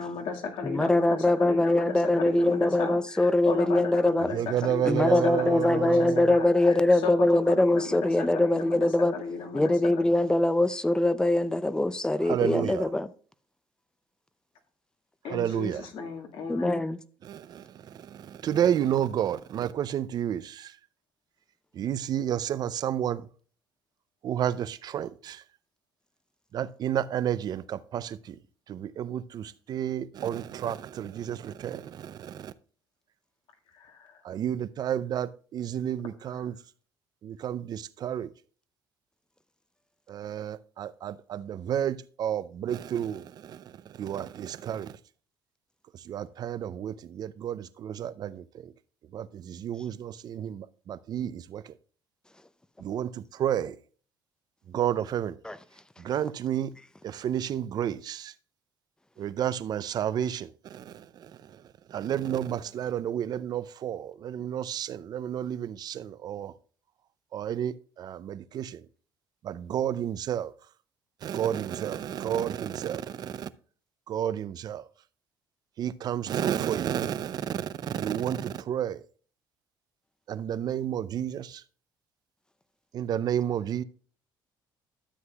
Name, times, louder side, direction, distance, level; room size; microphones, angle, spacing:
voice 1, 0.0-10.0 15.2-16.9 33.7-34.2 36.2-36.5, left 5 dB, 75° left, 1.9 m, -35 dB
voice 2, 0.6-4.3 4.8-9.1 9.5-13.1 16.5-17.0 55.4-55.6, left 1 dB, 10° left, 0.5 m, -23 dB
voice 3, 4.3-6.2 12.3-12.8 15.3-15.8 17.3-17.4 18.4-20.4 21.8-23.2 24.2-25.4 26.5-28.1 28.7-29.4 29.7-31.8 32.4-32.5 34.3-36.5 37.2-38.3 40.1-43.2 44.0-44.9 46.1-48.4 49.1-51.6 52.8-53.1 53.4-53.7 54.7-55.3 56.1-56.7 57.2-58.2 59.2-60.5 61.9-66.5 67.3-67.7 68.0-68.7 69.5-70.5 71.2-73.5 74.1-74.8 75.8-79.0 80.3-81.5 82.9-83.8, right 10 dB, 50° right, 0.5 m, -30 dB
12.5 x 7.9 x 2.3 m
cardioid pair, 110°, 9 cm